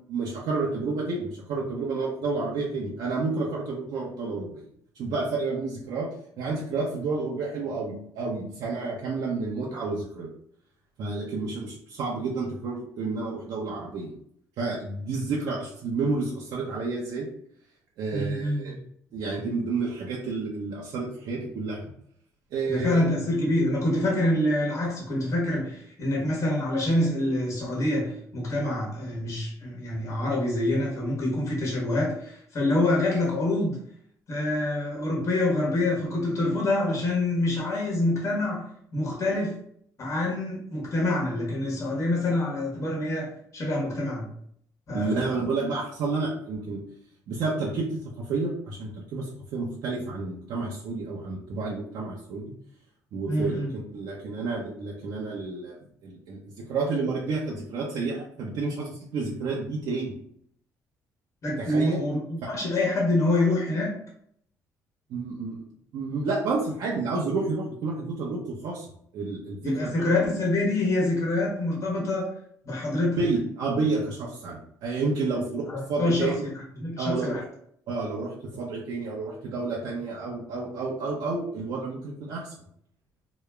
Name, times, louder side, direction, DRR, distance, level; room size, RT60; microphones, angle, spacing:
voice 1, 0.1-4.7 5.0-6.1 6.4-10.3 11.0-14.1 14.6-17.3 18.0-18.7 19.1-21.9 22.5-23.1 44.9-46.8 47.3-52.4 53.1-53.6 53.9-55.8 56.0-60.1 61.6-62.0 62.4-62.5 65.1-65.6 65.9-68.9 69.1-70.0 73.2-76.4 77.0-77.4 77.9-82.5, right 3 dB, 75° right, -3 dB, 0.5 m, -30 dB
voice 2, 18.1-18.8 22.7-33.8 34.3-39.6 40.0-44.3 44.9-45.4 53.3-53.7 61.4-64.0 69.6-72.3 72.6-73.2 75.7-77.4, left 1 dB, 45° left, -3 dB, 1.0 m, -26 dB
2.2 x 2.1 x 3.2 m, 0.67 s
cardioid pair, 85°, 7 cm